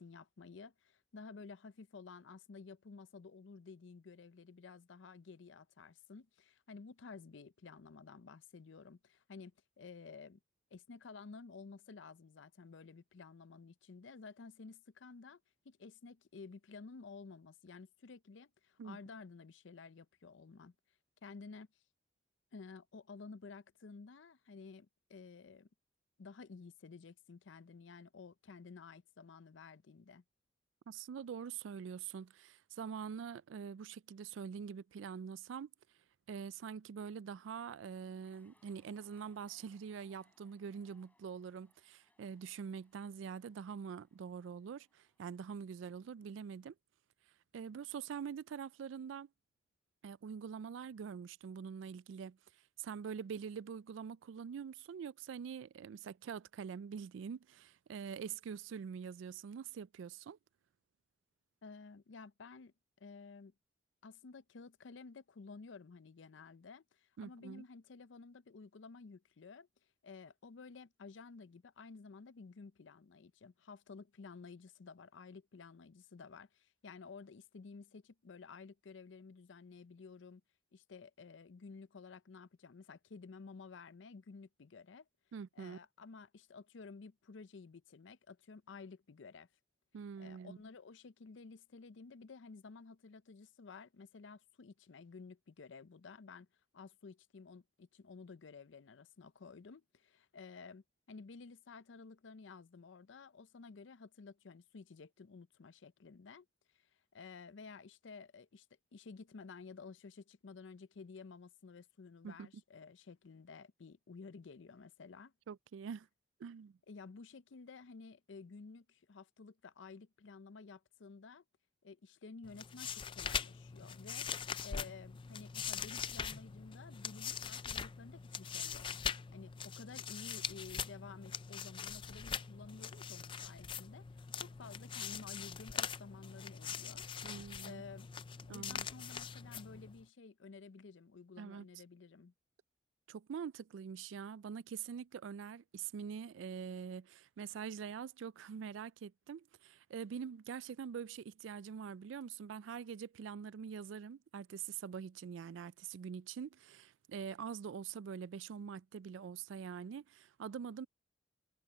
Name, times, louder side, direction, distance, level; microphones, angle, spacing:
voice 1, 0.0-10.4 10.7-20.7 21.2-21.7 22.5-25.7 26.2-30.2 61.6-63.5 64.0-69.7 70.0-80.4 80.7-85.1 85.5-89.5 90.2-96.5 96.7-106.5 107.1-108.7 108.9-115.3 116.9-121.4 121.8-124.3 124.6-128.9 129.3-137.1 137.6-138.1 138.5-142.3, left 4 dB, 75° left, 0.5 m, -53 dB
voice 2, 30.9-35.7 36.3-46.7 47.5-49.3 50.0-52.4 52.8-60.4 67.2-67.6 85.3-85.8 89.9-90.6 112.2-112.5 115.5-116.1 116.4-116.8 137.2-137.8 138.5-138.9 141.4-141.6 143.1-160.9, right 7 dB, 80° right, 0.3 m, -45 dB
Mexican Wave, 38.2-46.3, left 1 dB, 10° left, 5.1 m, -76 dB
sound 1, 122.4-140.0, left 7 dB, 25° left, 0.3 m, -42 dB
head